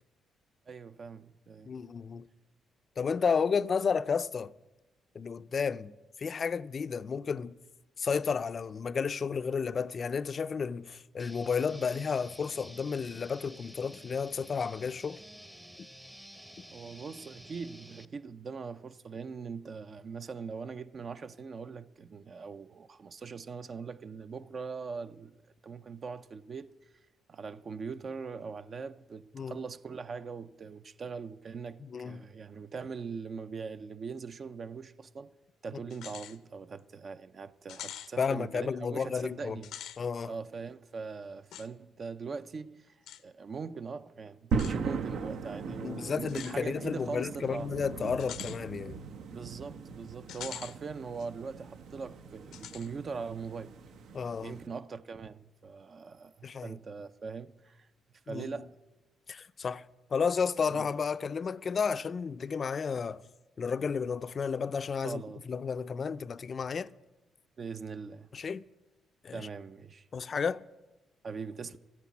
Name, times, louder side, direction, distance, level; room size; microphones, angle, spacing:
voice 1, 0.7-1.7 16.7-25.4 25.6-26.7 27.3-35.3 35.6-39.7 40.3-43.0 43.2-47.7 49.3-53.7 54.4-57.9 58.3-58.8 60.7-60.9 65.0-65.5 67.6-68.3 69.3-70.1 71.2-71.8, right 5 dB, 45° right, 0.5 m, -41 dB
voice 2, 1.7-2.3 3.0-4.5 5.1-5.9 6.2-7.6 8.0-15.2 15.8-15.9 29.4-29.5 31.8-32.2 38.2-39.6 40.0-40.3 45.7-49.0 54.1-54.5 56.4-56.8 58.3-58.5 59.3-59.8 60.1-63.2 63.6-66.9 68.3-68.6 69.2-69.5 70.1-70.6, left 6 dB, 45° left, 0.4 m, -32 dB
sound 1, 11.2-18.1, equal, 5° right, 0.7 m, -51 dB
sound 2, 35.9-36.4 36.8-36.9 37.7-38.1 39.5-40.0 41.5-41.7 43.1-43.2 44.5-44.8 46.3-46.6 48.2-48.6 50.3-50.8 51.2-51.3 52.5-52.9, left 10 dB, 80° left, 0.7 m, -44 dB
sound 3, 44.5-54.7, right 5 dB, 75° right, 0.9 m, -39 dB
14.0 x 9.6 x 8.4 m
cardioid pair, 90°, 0 cm